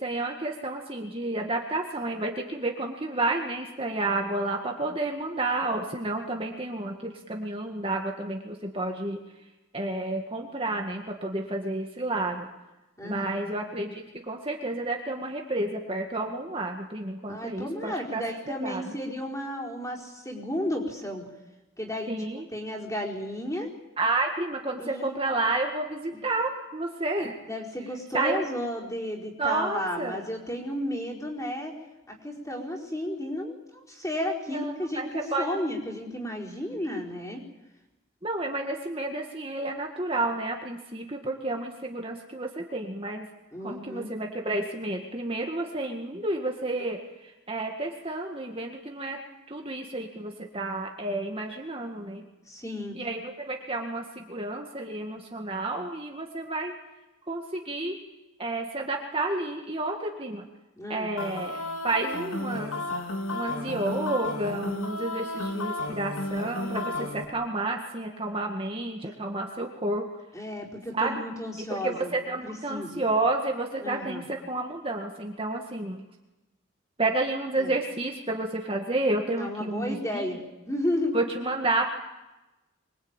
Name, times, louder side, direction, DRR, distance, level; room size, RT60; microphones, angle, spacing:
voice 1, 0.0-9.2 9.7-12.5 13.0-18.8 22.1-22.5 24.0-27.4 28.1-28.5 29.4-30.2 34.5-35.4 38.2-43.3 43.6-49.2 49.5-52.2 53.0-56.7 57.3-58.0 58.4-60.4 60.9-62.8 63.3-70.0 70.9-71.2 71.8-76.0 77.0-80.4 81.1-81.9, right 2 dB, 25° right, 1 dB, 1.9 m, -30 dB
voice 2, 13.0-13.4 17.3-21.2 21.8-22.1 22.5-23.7 24.8-25.2 26.1-26.2 27.5-31.7 32.1-37.4 43.5-44.1 52.5-53.0 60.8-61.1 70.3-72.1 72.4-73.1 73.8-74.2 77.6-77.7 79.4-80.4 80.7-81.2, left 1 dB, 15° left, -1 dB, 4.6 m, -33 dB
sound 1, 61.2-67.2, left 2 dB, 90° left, 3.3 m, -33 dB
24.5 x 22.5 x 9.0 m, 1.0 s
head